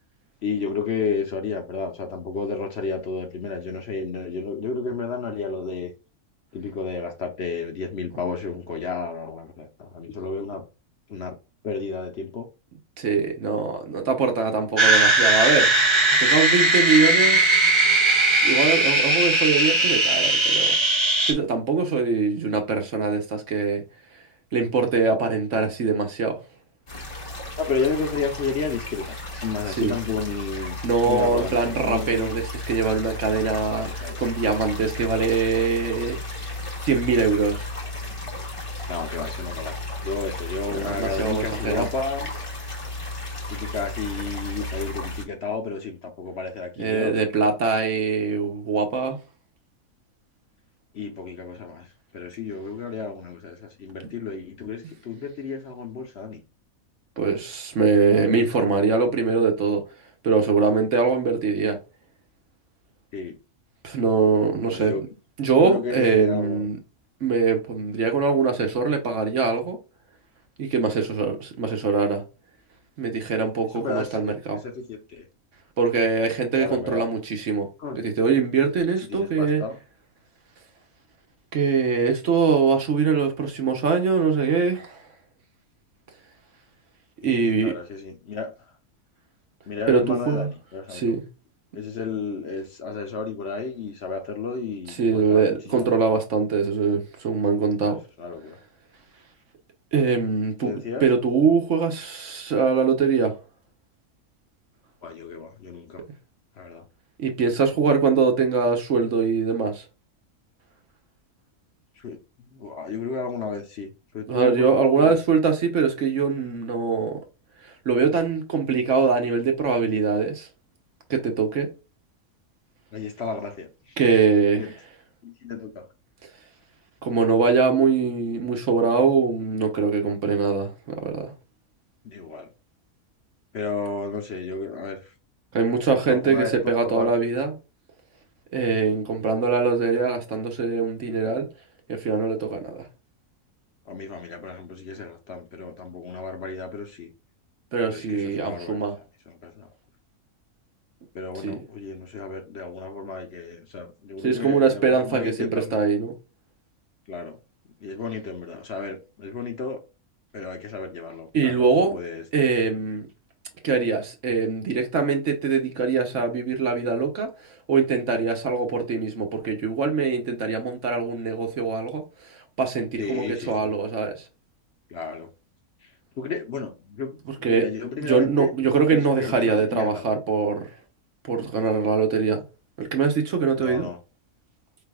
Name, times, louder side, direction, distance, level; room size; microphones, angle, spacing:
voice 1, 0.4-5.9 6.5-10.6 11.1-11.3 11.6-12.5 27.6-30.8 31.0-32.3 33.8-34.2 38.9-39.8 40.0-42.3 43.5-47.2 50.9-51.9 52.1-56.4 63.1-63.4 64.7-65.0 65.6-66.6 73.7-75.3 76.6-77.1 77.8-78.0 79.1-79.8 87.2-88.5 89.7-91.1 91.7-95.9 97.8-98.6 100.6-101.0 105.0-106.0 106.6-106.8 112.0-112.2 112.5-115.2 122.9-124.0 124.6-124.7 125.2-125.9 132.0-132.5 133.5-135.0 136.1-136.6 136.8-137.1 143.9-147.1 147.9-148.8 149.3-149.7 151.1-155.8 157.1-157.4 157.8-159.8 160.3-162.2 173.0-173.7 174.9-175.3 176.2-177.2 177.5-178.5 178.9-180.1 183.6-184.0, left 5 dB, 55° left, 0.9 m, -32 dB
voice 2, 13.0-15.7 16.2-17.5 18.3-20.7 21.2-23.8 24.5-26.4 29.7-29.9 30.8-37.7 40.8-41.9 46.8-49.2 57.2-59.8 60.2-61.8 63.8-65.0 65.4-66.8 67.2-69.8 70.6-72.2 73.0-74.6 75.8-77.7 78.0-79.6 81.5-85.0 87.2-87.7 89.9-90.5 90.9-91.2 94.9-98.0 99.9-100.7 101.0-103.3 107.2-109.8 114.3-117.2 117.9-120.5 121.1-121.7 124.0-124.7 127.0-131.3 135.5-137.5 138.5-141.5 141.9-142.8 147.7-149.0 151.4-151.6 154.2-156.1 161.3-162.0 162.3-163.1 163.6-167.3 167.7-172.0 172.3-174.2 177.4-177.6 178.0-180.7 181.3-182.4 182.8-183.9, right 5 dB, 60° right, 1.2 m, -22 dB
sound 1, 14.8-21.3, right 2 dB, 20° right, 1.3 m, -19 dB
sound 2, 26.9-45.2, left 2 dB, 25° left, 0.9 m, -34 dB
5.0 x 3.4 x 2.3 m
omnidirectional pair, 1.5 m